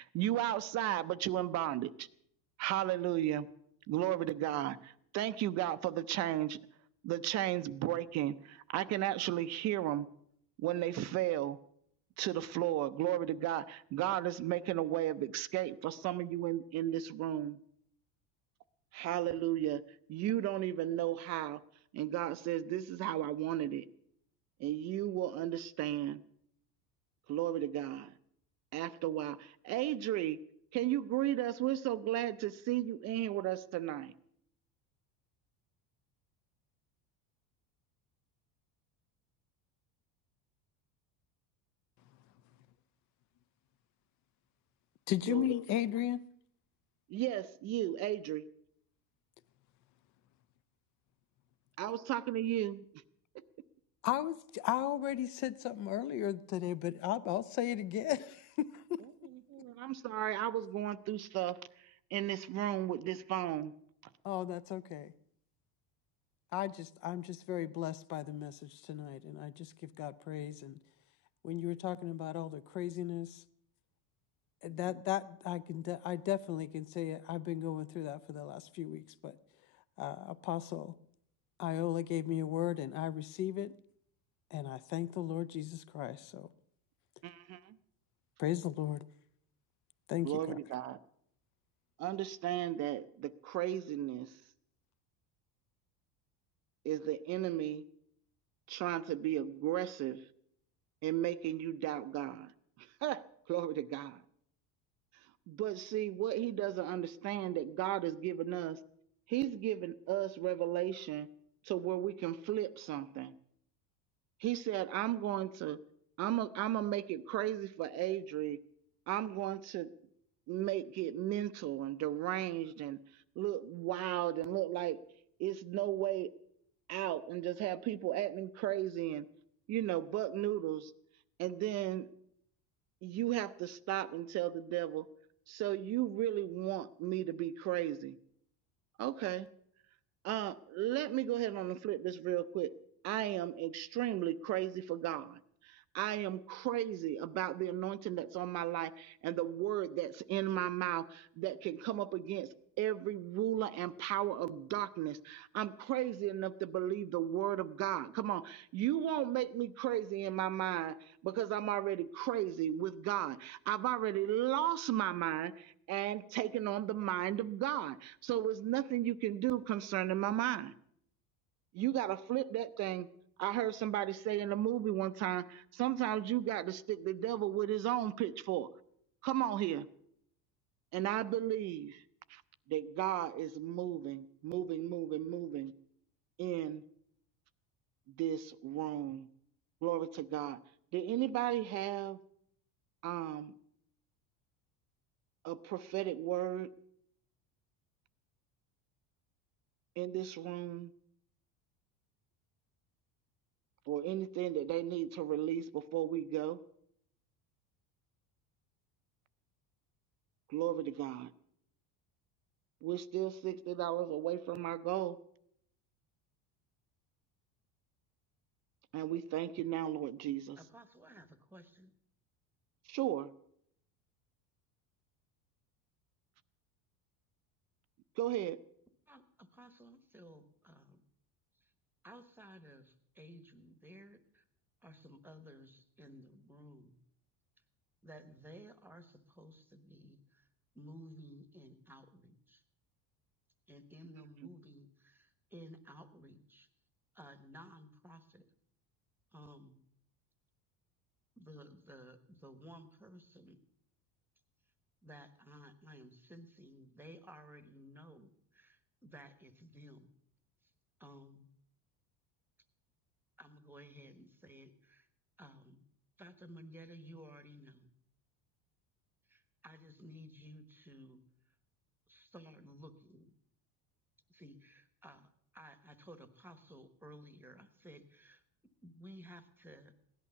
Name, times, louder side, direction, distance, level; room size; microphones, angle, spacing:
voice 1, 0.0-2.1 2.6-3.5 3.9-6.6 7.0-10.1 10.6-11.6 12.2-17.6 18.9-19.8 20.1-21.6 21.9-23.8 24.6-26.2 27.3-28.1 28.7-30.4 30.7-34.1 45.3-45.5 47.1-48.4 51.8-52.8 59.5-61.6 62.1-63.7 87.2-87.8 90.2-91.0 92.0-94.3 96.8-97.8 98.7-100.2 101.0-102.5 103.0-104.2 105.5-108.8 109.3-111.3 111.7-113.3 114.4-115.8 116.2-118.6 119.1-119.9 120.5-123.0 123.4-125.0 125.4-126.3 126.9-129.2 129.7-130.9 131.4-132.1 133.0-135.1 135.5-138.2 139.0-139.5 140.2-142.7 143.0-145.4 145.6-152.5 152.8-170.7 171.7-173.1 173.4-178.7 179.2-179.9 180.9-182.0 182.3-182.4 182.7-185.7 186.4-186.8 188.2-189.3 189.8-190.6 190.9-192.2 193.0-193.5 195.4-196.7 200.0-200.9 203.9-206.6 210.5-211.3 212.8-215.2 218.9-220.6 222.9-223.3 228.2-228.6, right 13 dB, 40° right, 0.5 m, -34 dB
voice 2, 45.1-46.2 54.0-59.0 64.2-65.1 66.5-70.8 71.4-73.4 74.6-79.4 80.0-80.9 81.6-83.7 84.5-86.5 88.4-89.0 90.1-90.6, left 13 dB, 45° left, 0.6 m, -36 dB
voice 3, 220.6-221.9 229.1-231.0 231.6-231.7 232.0-234.4 234.8-237.0 238.0-240.4 240.7-242.6 243.7-246.7 247.1-248.5 249.3-249.8 251.4-253.6 255.0-260.1 261.0-261.5 263.4-265.1 265.4-265.8 266.2-267.9 269.3-271.2 272.1-273.3 274.3-278.4 278.8-279.9, equal, 5° right, 1.0 m, -55 dB
17.0 x 11.0 x 6.9 m
cardioid pair, 150°, 42 cm